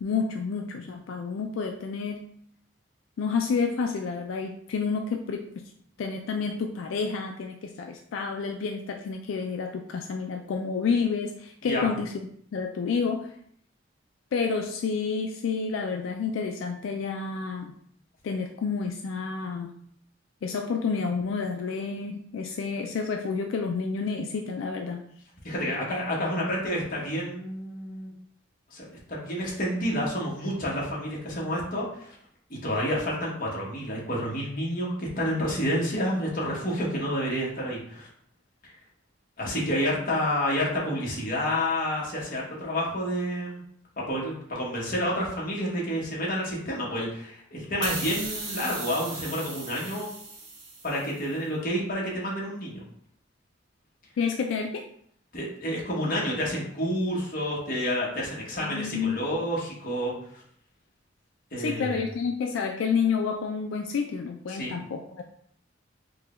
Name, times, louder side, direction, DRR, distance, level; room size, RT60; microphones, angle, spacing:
voice 1, 0.0-2.3 3.2-5.6 6.0-12.1 12.5-13.3 14.3-17.7 18.2-19.7 20.4-25.0 54.2-54.8 58.6-59.2 61.6-65.2, left 5 dB, 85° left, 4 dB, 0.3 m, -29 dB
voice 2, 25.4-28.1 28.7-32.2 32.5-38.1 38.6-38.7 39.4-43.6 44.1-50.1 50.8-52.8 55.3-60.1 61.5-62.0 64.5-64.7, equal, 45° left, -4 dB, 1.2 m, -29 dB
sound 1, 47.8-51.2, right 3 dB, 85° right, 1.0 m, -37 dB
4.6 x 2.3 x 3.0 m, 0.66 s
head